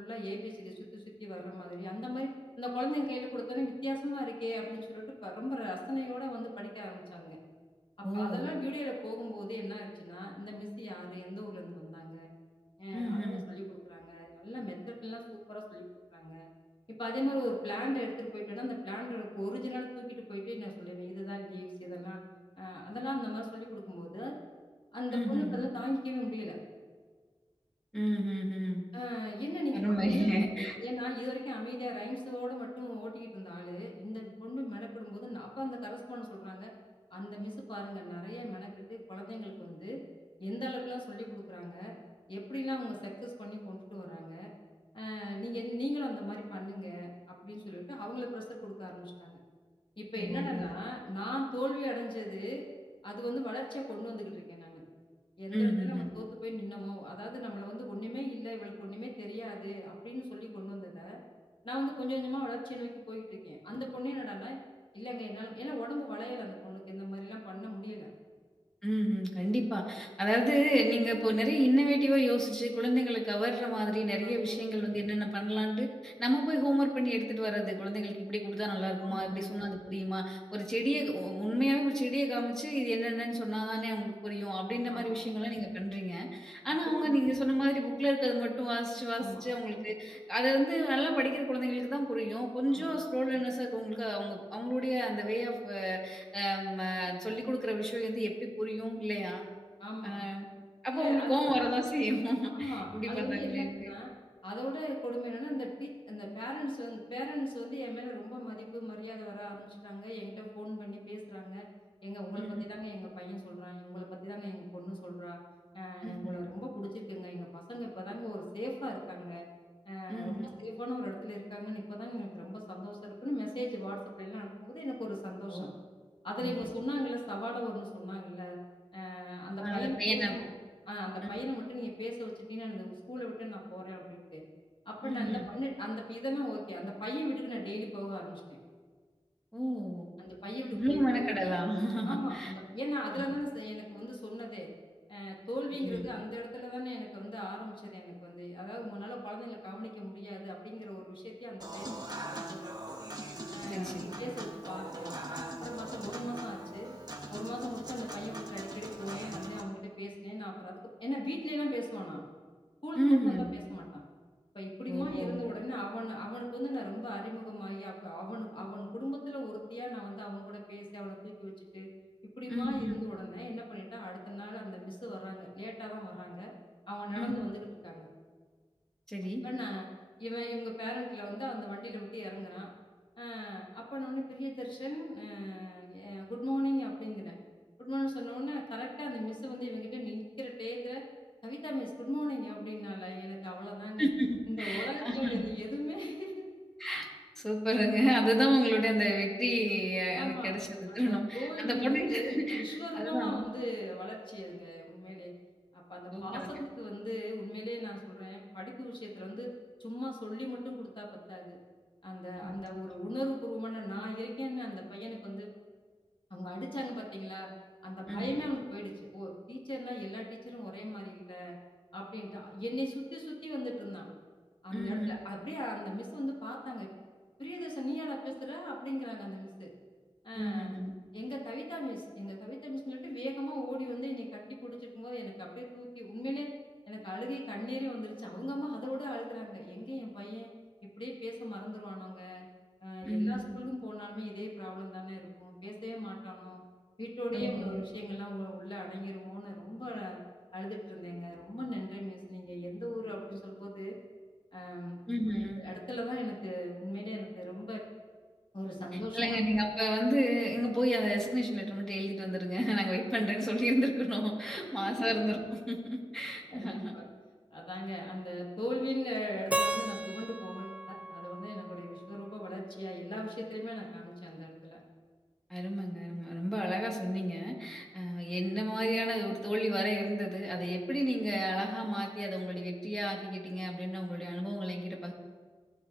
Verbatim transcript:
ஃபுல்லாக ஏபிசிடி சுற்றி சுற்றி வர்ற மாதிரி அந்த மாதிரி இந்த குழந்தைங்க கையில் கொடுத்தோன்னே வித்தியாசமாக இருக்கே அப்படின்னு சொல்லிட்டு ரொம்ப ரசனையோடு வந்து படிக்க ஆரம்பித்தாங்க. அப்போ அதெல்லாம் வீடியோவில் போகும்போது என்ன ஆச்சுன்னா, இந்த மிஸ் யார், எந்த ஊர்லேருந்து வந்தாங்க, சொல்லிக் கொடுக்குறாங்க, நல்லா மெத்தட்லாம் சூப்பராக சொல்லிக் கொடுக்குறாங்க. இப்போ அதே மாதிரி ஒரு பிளான்ட் எடுத்துகிட்டு போயிட்டோன்னா அந்த பிளான்ட் ஒரிஜினல் தூக்கிட்டு போயிட்டு நான் சொல்லுவேன் இதுதான் லீவ்ஸ் இதெல்லாம் அதெல்லாம் அந்த மாதிரி சொல்லிக் கொடுக்கும்போது அந்த பொண்ணுக்கு அதெல்லாம் தாங்கிக்கவே முடியல. என்ன நீங்க ஏன்னா இது வரைக்கும் அமைதியா ரைம்ஸோட மட்டும் ஓட்டிக்கிட்டு இருந்த ஆளு இந்த பொண்ணு மெனக்கிடும் போது அப்ப அந்த கரஸ்பாண்ட் சொல்றாங்க, அந்த மிஸ் பாருங்க நிறைய மெனக்கிட்டு குழந்தைங்களுக்கு வந்து எந்த அளவுக்குலாம் சொல்லி கொடுக்குறாங்க, எப்படிலாம் அவங்க சக்சஸ் பண்ணி கொண்டுட்டு வராங்க, நீங்க நீங்களும் அந்த மாதிரி பண்ணுங்க அப்படின்னு சொல்லிட்டு அவங்கள ப்ரெஷர் கொடுக்க ஆரம்பிச்சிட்டாங்க. இப்ப என்னன்னா நான் தோல்வி அடைஞ்சது அது வந்து வளர்ச்சியை கொண்டு வந்துகிட்டு இருக்கேன். நான் எந்த இடத்துல நம்ம தோத்து போய் நின்னமோ, அதாவது நம்மள வந்து ஒண்ணுமே இல்லை இவளுக்கு ஒண்ணுமே தெரியாது அப்படின்னு சொல்லி கொண்டு வந்ததை நான் வந்து கொஞ்சம் கொஞ்சமா வளர்ச்சியை நோக்கி போயிட்டு இருக்கேன். அந்த பொண்ணு என்னடான்னா இல்லைங்க என்னால் ஏன்னா உடம்பு வளையல அந்த பொண்ணுக்கு இந்த மாதிரிலாம் பண்ண முடியல. ம். கண்டிப்பா. அதாவது நீங்க இப்போ நெறைய இன்னோவேட்டிவா யோசிச்சு குழந்தைங்கள கவர்ற மாதிரி நெறைய விஷயங்கள் வந்து என்னென்ன பண்ணலான்ட்டு, நம்ம போய் ஹோம்வொர்க் பண்ணி எடுத்துட்டு வர்றது. குழந்தைங்களுக்கு இப்படி குடுத்தா நல்லாருக்குமா? இப்படி சொன்னா அது புரியுமா? ஒரு செடிய உ உண்மையாவே ஒரு செடிய காமிச்சு, இது என்னென்னன்னு சொன்னா தானே அவங்களுக்கு புரியும். அப்படின்ற மாரி விஷயங்கள்லாம் நீங்க பண்றீங்க. ஆனா அவங்க நீங்க சொன்ன மாதிரி புக்ல இருக்கிறது மட்டும் வாசிச்சு, ஆமா. வாசிச்சு அவங்களுக்கு அத வந்து நல்லா படிக்கிற குழந்தைங்களுக்கு தான் புரியும். கொஞ்சம் ஸ்லோ லேர்னர்ஸா இருக்கவங்களுக்கு அவங்க அவங்களுடைய அந்த வே ஆஃப் அம் சொல்லிக் குடுக்குற விஷயம் வந்து எப்படி புரியும் இல்லையா? ஆமா. அ அப்போ இல்ல உங்களுக்கு அது கோவம் வரதான் செய்யும். ஆமா. இப்படி அது வந்து பண்றாங்களேன்ட்டு. என்னாச்சுன்னா, அதோட கொடுமை என்னன்னா, அந்த டீ அந்த பேரண்ட்ஸ் வந்து பேரண்ட்ஸ் வந்து என் மேல ரொம்ப மதிப்பு, மரியாதை வர ஆரம்பிச்சுட்டாங்க. என்கிட்ட ஃபோன் பண்ணி பேசுறாங்க. "ஏங்க உங்கள ம்ஹ்ம். பத்தி தாங்க எங்க பையன் சொல்றான். உங்கள பத்தி தாங்க எங்க பொண்ணு சொல்றா. அ உங்கள ம்ஹ்ம். ரொம்ப புடிச்சிருக்குங்க. எங்க பசங்க இப்பதாங்க ஒரு சேஃபா இருக்காங்க. அ ரொம்ப ம்ஹ்ம். சேஃபான ஒரு இடத்துல இருக்காங்கன்னு இப்பதாங்க எனக்கு ரொம்ப சந்தோஷம் இருக்குன்னு" மெசேஜ் WhatsAppலலாம் அனுப்பும்போது எனக்கு ஒரு ஓ! சந்தோஷம். அதுல இவங்க ம்ஹ்ம். சொன்னாங்கல்ல, சவாலா ஒண்ணு சொன்னாங்கல்ல. அந்த அந்த பையன பையன பேசணும். ஆ அந்த ம். பையன மட்டும் நீங்க பேச வச்சுட்டீங்கன்னா, அந்த ஸ்கூல விட்டு நான் போறேன் அப்டின்ட்டு. அப்ப நான் என்ன ம்ஹ்ம். பண்ணேன், அந்த இதெல்லாம் ஓகே. அந்த பையன் வீட்டுக்கு நான் டெய்லி போக ஆரம்பிச்சுட்டேன். ஓ! அந்த பையன் வீட்டுக்கு இவ்ளோ போய் மெனக்கெடலா? ஆமா. அந்த ஏன்னா அதுல தானே ச எனக்கு வந்து சொன்னதே. அ ம்ஹ்ம். தோல்விங்கிறது அந்த இடத்துல தானே எனக்கு வந்து ஆரம்பிச்சது எனக்கு வந்து. அதாவது உங்கனால குழந்தைங்கள கவனிக்க முடியாது அப்படிங்கிற ஒரு விஷயத்தையும் அந்த பையன் சொன்னான் அதுக்கப்புறம். அ சரி, நீ சரி. பேச வச்சு பாரு. அப்புறம் மாசம் ஒரு மாசம் ஆச்சு. ஒரு மாசம் முடிச்சு அந்த பையன் வீட்டுக்கு அடிக்கடி போனேன். வந்து அவன்கிட்ட பேசினேன். நான் அப்புறம் அதுக்கு ஏன்னா வீட்லலாம் பேசுவானா? ஸ்கூலுக்கு மட்டும் ம்ஹ்ம். வந்தா பேச மாட்டான். இப்ப இப்படியுமா ஓஹோ! இருந்த உடனே அவன் அவனுக்கு வந்து நான் ரொம்ப அறிமுகமாகி, அப்ப அவன் அவன் குடும்பத்துல ஒருத்தியா நான் வந்து அவன் கூட பேசி, அவன தூக்கி வச்சுட்டு, இப்படியுமா ம்ஹ்ம். இருந்த உடனே என்ன பண்ணிட்டேன், அடுத்த நாள் அந்த மிஸ் வர்றாங்க. லேட்டா தான் வர்றாங்க. அவங்க நடந்து ம்ஹ்ம். வந்துகிட்டு இருக்காங்க. சரி. அப்ப நான் இவன் இவங்க பேரண்ட்ல வந்து அந்த வண்டியில விட்டு இறங்குறான். அ அப்ப நான் வந்து பிரியதர்ஷன் அ a good morning அப்படிங்கிறேன். Good morning சொன்ன உடனே கரெக்ட்டா அந்த மிஸ் வந்து இவன்கிட்ட நிக்கிற டயத்துல, கவிதா மிஸ் குட் மார்னிங் அப்படின்னால எனக்கு அவ்வளோதாங்க. இந்த உலகத்துல வேற எதுவுமே சூப்பருங்க. அதுதான் உங்களுடைய அந்த வெற்றி அ ஆமா. கிடைச்சது அந்த தருணம். அந்த பொண்ணு தோல்விங்கிறது விஸ்வரூபமா அதுதான். வந்து வளர்ச்சி அதுங்க உண்மையிலே. அப்ப அந்த சூப்பருங்க. பாசத்துக்கு வந்து உண்மையிலேயே நான் சொல்றேன், படிப்பு விஷயத்துல வந்து சும்மா சொல்லி மட்டும் குடுத்தா பத்தாது. அந்த அந்த ஒரு உணர்வுபூர்வமான நான் இருக்கேன்னு அந்த பையனுக்கு வந்து அவங்க அடிச்சாங்க பார்த்தீங்களா? அந்த ம்ஹ்ம். பயமே அவனுக்கு போயிடுச்சு. ஓ! டீச்சர்னா எல்லா டீச்சரும் ஒரே மாரி இல்ல அப்டின்ட்டு. என்னைய சுத்தி சுத்தி வந்துட்டுருந்தான். அந்த ம்ஹ்ம். இடத்துல அப்படியே அந்த மிஸ் வந்து பார்த்தாங்க. "பிரியதர்ஷன் நீயாடா பேசுற?" அப்படிங்கிறாங்க அந்த மிஸ்ஸு. அ ம்ஹ்ம். எங்க கவிதா மிஸ், எங்க கவிதா மிஸ்ன்னு சொல்லிட்டு வேகமா ஓடி வந்து என்னைய கட்டி பிடிச்சிருக்கும்போது, எனக்கு அப்படியே தூக்கி உண்மையிலே எனக்கு அழுகை கண்ணீரே வந்துருச்சு. அவங்க அம்மா அதோட அழுகுறாங்க. "எங்க என் பையன் இப்படியே பேச மறந்துருவானோங்க. அ எல்லா ம்ஹ்ம். ஸ்கூலுக்கும் போனாலுமே இதே ப்ராப்ளம் தானே இருக்கும். பேசவே மாட்டானோ! வீட்டோடயே ஓஹோ! உன்னோட விஷயங்கள்லாம் உ உள்ள அடங்கிருமோன்னு" ரொம்ப அழுதுட்டு இருந்தேங்க. "ரொம்ப நன்றி மிஸ். நீங்க எந்த ஊரு?" அப்படின்னு சொல்லும்போது, அம் அந்த ம்ஹ்ம். இடத்துல தான் எனக்கு உண்மையிலே எனக்கு ரொம்ப ஒரு இல்லங்க. சந்தோஷம். நீங்க அப்ப வந்து இங்க போய் அந்த ரெசிக்னேஷன் லெட்டர் மட்டும் எழுதிட்டு வந்துருங்க. நாங்க வெயிட் பண்றேன்னு சொல்லி இருந்திருக்கணும். மாஸா இருந்திருக்கும். கண்டிப்பா. அதாங்க அந்த தோல்விங்கிற இடத்துல வந்து நான் துவண்டு போகல. அத வந்து என்னுடைய விஸ்வரூப வளர்ச்சியா எல்லா விஷயத்திலயுமே நான் காமிச்சேன் அந்த இடத்துல. அருமங்க, அரும. ரொம்ப அழகா சொன்னீங்க. அ என்ன மாரியான ஒரு தோல்வி வர இருந்தது. அத எப்படி நீங்க அழகா மாத்தி அத உங்களுடைய வெற்றியா ஆக்கிக்கிட்டீங்க அப்டின்ற உங்களுடைய அனுபவங்கள என்கிட்ட பகிர்ந்து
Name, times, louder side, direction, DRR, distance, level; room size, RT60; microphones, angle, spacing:
voice 1, 0.0-2.3 2.6-7.4 8.1-12.3 12.8-15.2 15.5-15.9 16.1-16.5 17.0-22.2 22.6-24.4 24.9-26.6 28.9-36.7 37.1-40.0 40.4-42.0 42.3-44.5 44.9-49.4 50.0-52.6 53.0-54.8 55.4-61.2 61.6-64.6 64.9-68.1 79.0-79.4 84.9-85.2 86.6-87.2 89.1-89.5 92.7-92.9 99.8-100.2 100.9-101.5 102.5-104.1 104.4-111.7 112.0-115.4 115.7-119.5 119.9-125.7 126.2-128.6 128.9-130.5 130.9-134.4 134.9-138.6 140.2-141.3 142.0-144.7 145.1-152.9 153.5-156.9 157.3-162.2 162.8-164.0 164.5-171.9 172.4-176.5 176.9-178.1 179.4-179.9 180.2-182.7 183.2-187.4 187.8-191.0 191.4-194.1 194.5-196.5 200.1-200.6 200.9-205.3 205.7-209.5 209.8-211.6 212.0-215.5 216.3-217.5 217.8-221.6 221.9-224.1 224.6-226.9 227.4-229.7 230.2-230.8 231.1-236.5 236.9-240.5 241.0-242.5 242.8-246.6 247.0-250.2 250.5-254.0 254.5-255.0 255.6-257.8 258.5-259.4 264.5-265.0 266.5-267.1 267.5-274.8, equal, 50° left, -2 dB, 1.9 m, -39 dB
voice 2, 8.0-8.5 12.9-13.4 25.1-25.6 27.9-28.8 29.7-30.8 50.2-50.7 55.5-56.1 68.8-99.5 100.0-100.4 100.8-103.9 112.4-112.6 116.0-116.3 120.1-120.5 125.5-125.6 126.4-126.5 129.6-130.3 131.2-131.3 135.0-135.4 139.5-140.1 140.7-142.5 145.8-146.0 153.7-154.1 162.9-163.5 164.9-165.4 172.5-173.0 177.1-177.3 179.1-179.4 194.0-195.4 196.8-197.1 197.4-202.6 202.9-203.4 206.1-206.5 212.4-212.5 218.1-218.3 224.7-225.1 230.3-230.9 243.0-243.6 247.3-247.8 255.1-255.6 259.1-266.9 275.5-285.1, equal, 5° left, -1 dB, 1.8 m, -31 dB
Human voice / Acoustic guitar / Piano, 151.6-159.6, right 1 dB, 40° right, 1.2 m, -42 dB
Keyboard (musical), 269.5-272.5, right 1 dB, 15° right, 0.4 m, -36 dB
15.5 x 8.8 x 2.6 m, 1.5 s
wide cardioid pair, 40°, 11 cm